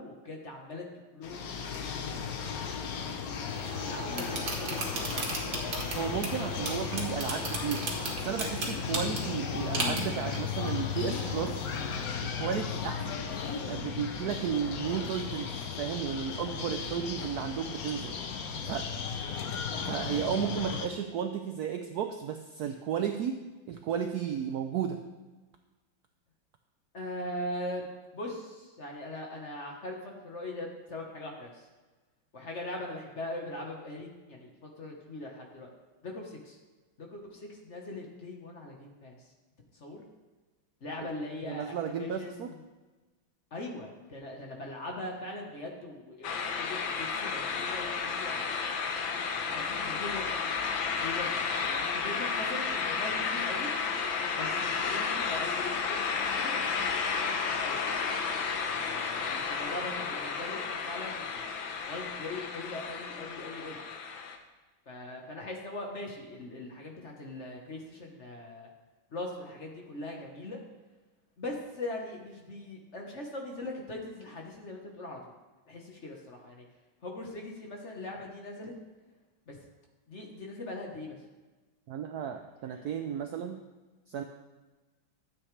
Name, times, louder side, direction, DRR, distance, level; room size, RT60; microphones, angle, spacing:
voice 1, 0.0-2.4 3.4-5.2 26.9-27.9 28.1-31.7 32.3-35.7 36.0-36.6 37.0-39.2 39.7-40.0 40.8-42.6 43.5-48.5 49.3-50.3 51.0-53.7 54.3-56.5 57.2-57.8 58.7-61.4 61.9-63.8 64.9-68.7 69.1-70.6 71.4-75.3 75.7-76.6 77.0-78.7 79.5-79.6 80.1-81.2 82.7-82.9, left 2 dB, 40° left, 0 dB, 1.4 m, -41 dB
sound 1, 1.2-20.9, left 6 dB, 60° left, 1.0 m, -35 dB
sound 2, 3.4-12.0, right 2 dB, 55° right, 2.1 m, -37 dB
voice 2, 5.9-7.9 8.2-11.7 12.2-13.2 13.7-18.2 18.6-18.9 19.8-25.0 41.4-42.5 81.9-83.6 84.1-84.2, right 8 dB, 75° right, 6 dB, 0.9 m, -34 dB
sound 3, 46.2-64.4, left 5 dB, 75° left, 1.6 m, -32 dB
12.5 x 8.3 x 3.3 m, 1.2 s
omnidirectional pair, 2.2 m